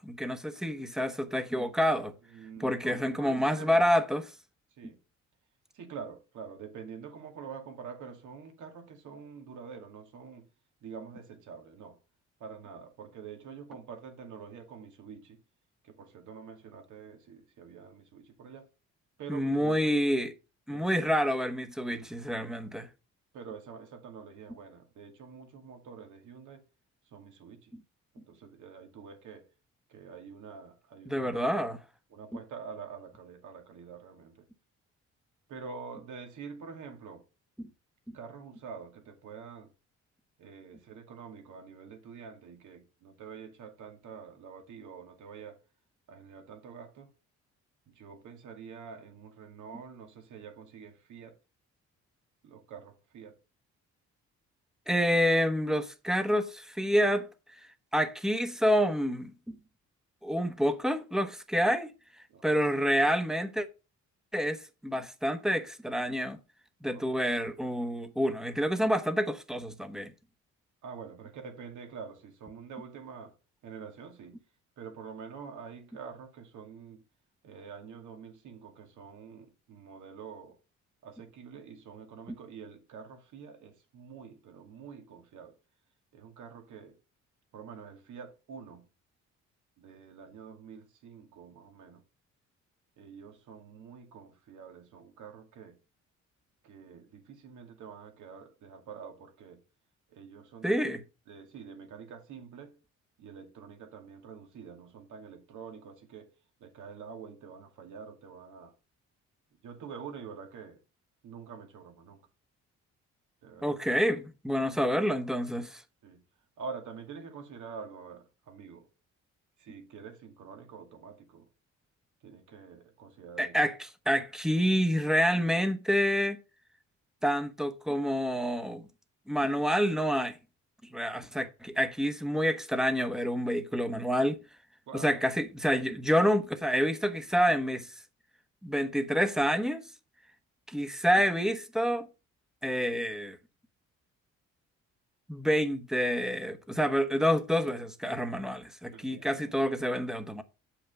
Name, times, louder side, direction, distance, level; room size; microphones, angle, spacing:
voice 1, 0.0-2.1 2.6-4.2 19.3-20.3 20.7-22.9 31.1-31.8 37.6-37.7 54.9-57.3 57.9-59.5 60.2-61.9 62.4-63.7 64.3-66.4 66.8-70.1 100.6-101.0 113.6-115.8 123.4-123.8 124.1-126.4 127.2-128.8 129.3-130.4 130.9-134.4 134.9-137.9 138.6-139.8 140.7-142.1 142.6-143.4 145.3-150.4, equal, ahead, 1.2 m, -28 dB
voice 2, 2.3-3.9 4.8-5.0 5.7-10.5 10.8-12.0 12.4-15.4 15.8-18.7 19.2-20.0 20.7-21.1 22.4-22.5 23.3-26.6 27.1-27.7 28.1-29.5 29.9-31.5 32.1-34.5 35.5-37.2 38.1-39.7 40.4-45.6 46.1-47.1 47.9-51.4 52.4-53.3 62.3-62.6 66.9-67.2 70.8-73.4 73.6-74.4 74.8-77.0 77.4-80.6 81.0-85.5 86.1-87.0 87.5-88.8 89.8-92.0 93.0-95.8 96.6-99.6 100.1-100.8 101.3-102.8 103.2-106.3 106.6-108.7 109.6-110.8 111.2-112.2 113.4-114.0 116.0-116.2 116.6-118.9 119.6-121.5 122.2-123.6 134.9-135.2 148.9-149.7, right 6 dB, 80° right, 2.3 m, -46 dB
7.4 x 5.8 x 5.3 m
cardioid pair, 90°, 30 cm